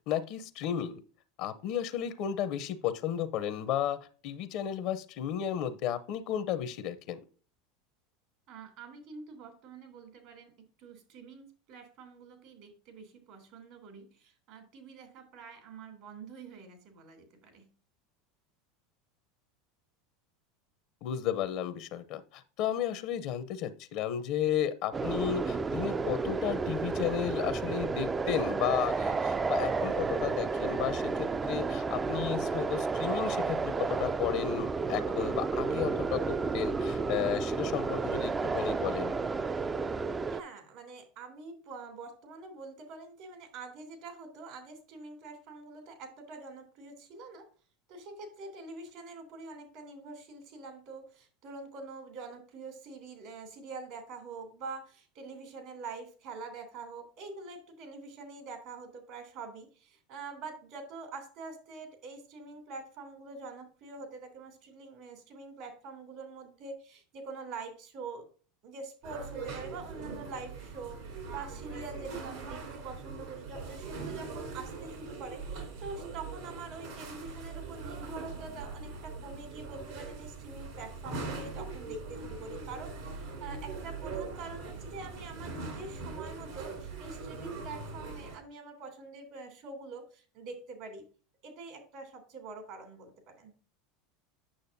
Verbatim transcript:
নাকি স্ট্রিমিং? আপনি আসলে কোনটা বেশি পছন্দ করেন বা টিভি চ্যানেল বা স্ট্রিমিং এর মধ্যে আপনি কোনটা বেশি দেখেন? আ আমি কিন্তু বর্তমানে বলতে পারেন একটু স্ট্রিমিং প্ল্যাটফর্ম গুলোকেই দেখতে বেশি পছন্দ করি। আ টিভি দেখা প্রায় আমার বন্ধই হয়ে গেছে বলা যেতে পারে। বুঝতে পারলাম বিষয়টা। তো আমি আসলেই জানতে চাচ্ছিলাম যে আপনি দিনে কতটা টিভি চ্যানেল আসলেই দেখতেন বা আগে বা এখন কতটা দেখেন? বা সেক্ষেত্রে আপনি হয়তো স্ট্রিমিং সেক্ষেত্রে কতটা করেন এখন বা আগে অতটা করতেন? অ্যা সেটা সম্পর্কে যদি একটুখানি বলেন। হ্যাঁ, মানে আমি প বর্তমানে বলতে পারেন যে মানে আগে যেটা হতো, আগে স্ট্রিমিং প্ল্যাটফর্ম গুলোতে এতটা জনপ্রিয় ছিল না। তো সেক্ষেত্রে টেলিভিশনের উপরেই অনেকটা নির্ভরশীল ছিলাম। তো ধরুন কোনো জনপ্রিয় সিরিল অ্যা সিরিয়াল দেখা হোক বা টেলিভিশনে লাইভ খেলা দেখা হোক, এইগুলো একটু টেলিভিশনেই দেখা হতো প্রায় সবই। আ বাট যত আস্তে, আস্তে এই স্ট্রিমিং প্ল্যাটফর্ম গুলো জনপ্রিয় হতে থাকে বা স্ট্রিলিং স্ট্রিমিং প্ল্যাটফর্ম গুলোর মধ্যে যেকোনো লাইভ শো যে স্পোর্টস হতে পারে বা অন্যান্য লাইভ শো বা সিরিয়াল যেগুলো আমি দেখতে পছন্দ করি য সেগুলো যখন আসতে শুরু করে, তো তখন আমার ওই টেলিভিশনের উপর নির্ভরতাটা অনেকটা কমে গিয়ে বলতে পারেন যে স্ট্রিমিং প্ল্যাটফর্মগুলোই তখন দেখতে শুরু করি। কারণ আ একটা প্রধান কারণ হচ্ছে যে আমি আমার নিজের সময় মতো এই স্ট্রিমিং প্ল্যাটফর্মে আমি আমার পছন্দের আ শো গুলো দেখতে পারি। এটাই একটা সবচেয়ে বড় কারণ বলতে পারেন।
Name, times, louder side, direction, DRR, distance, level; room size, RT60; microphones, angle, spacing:
voice 1, 0.1-1.0 1.4-7.2 21.0-39.1, left 10 dB, 60° left, 13 dB, 0.6 m, -33 dB
voice 2, 8.5-10.5 10.8-17.7 40.3-47.5 47.9-68.3 68.6-91.0 91.4-93.5, right 3 dB, 65° right, 5 dB, 2.8 m, -45 dB
sound 1, 24.9-40.4, right 4 dB, 20° right, 0.3 m, -31 dB
sound 2, 69.0-88.4, right 4 dB, 80° right, 2.7 m, -41 dB
8.6 x 6.3 x 2.6 m, 0.38 s
hypercardioid pair, 105°, 0 cm